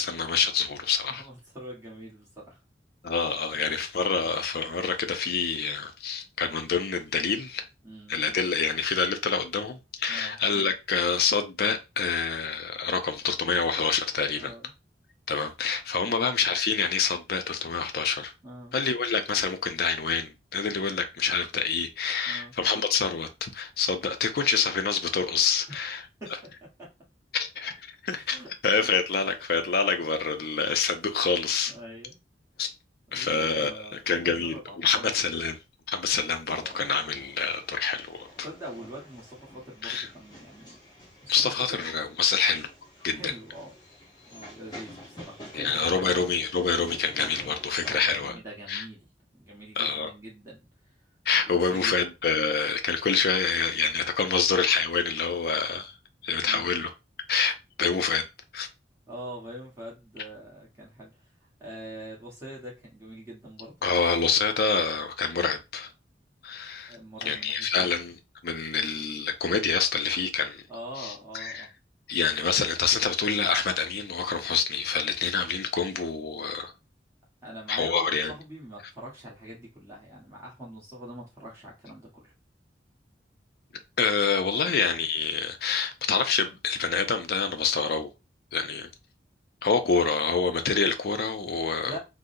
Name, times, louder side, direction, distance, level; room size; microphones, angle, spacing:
voice 1, 0.0-1.2 3.0-7.6 8.1-14.5 15.3-18.3 18.7-26.0 27.3-27.8 28.0-31.7 32.6-32.7 33.1-33.7 34.1-35.6 35.9-38.3 39.8-40.1 41.3-42.7 43.0-43.3 45.5-48.3 48.7-48.9 49.8-50.1 51.3-55.9 56.2-56.9 57.3-58.2 58.5-58.7 63.8-65.9 66.4-67.0 67.3-70.6 71.0-71.7 72.1-76.7 77.7-78.3 84.0-88.1 88.5-88.9 89.6-92.0, left 5 dB, 60° left, 0.4 m, -27 dB
voice 2, 1.2-2.6 3.5-3.6 7.8-8.2 10.1-10.4 14.4-14.7 16.0-16.3 18.4-18.7 22.2-22.5 25.7-25.8 26.2-26.3 26.8-26.9 28.3-28.5 31.7-32.2 33.1-35.2 38.4-40.8 41.2-41.8 43.1-43.7 44.3-46.4 47.9-49.1 49.3-50.7 51.4-52.0 56.4-56.7 59.1-61.1 61.6-63.7 66.9-67.9 70.7-71.7 77.4-82.3 91.9-92.0, equal, 15° right, 1.2 m, -43 dB
sound 1, 36.5-47.9, equal, 25° left, 0.9 m, -47 dB
3.7 x 2.0 x 2.6 m
head